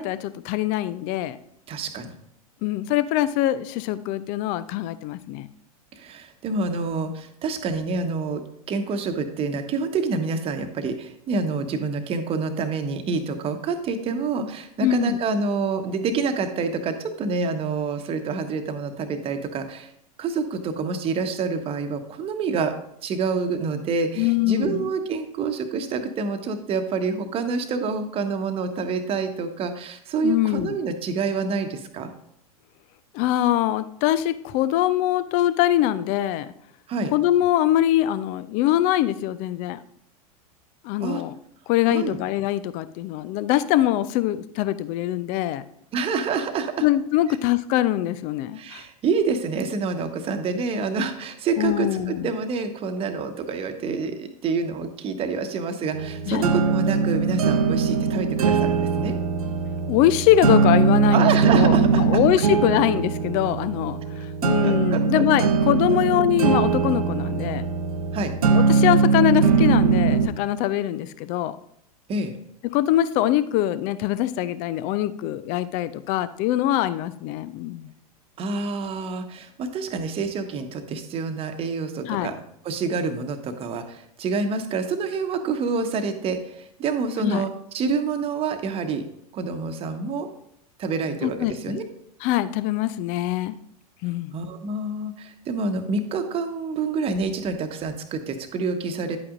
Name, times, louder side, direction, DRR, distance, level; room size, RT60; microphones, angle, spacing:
voice 1, 0.0-1.4 2.6-5.5 14.8-15.2 24.2-24.9 30.2-30.8 33.1-36.5 37.1-39.8 40.8-41.3 41.7-45.6 46.8-48.8 51.6-52.4 56.3-56.5 59.9-64.0 64.4-67.6 68.4-71.6 72.7-77.9 82.1-82.3 87.2-87.4 91.2-91.8 92.2-93.5 94.0-94.3, left 13 dB, 40° left, 14 dB, 0.5 m, -23 dB
voice 2, 1.7-2.1 5.9-8.4 8.7-19.9 20.2-22.7 23.0-32.1 36.9-37.1 41.0-41.2 41.9-42.2 45.9-46.8 48.5-59.1 61.1-62.0 64.6-65.2 68.1-68.3 72.1-72.3 78.4-82.3 82.6-89.0 89.3-90.3 90.8-91.8 94.3-99.2, right 4 dB, 30° right, 7 dB, 1.1 m, -27 dB
sound 1, 55.9-70.3, right 5 dB, 70° right, 0.8 m, -21 dB
10.5 x 8.5 x 2.5 m, 0.71 s
figure-of-eight pair, 90°, 20 cm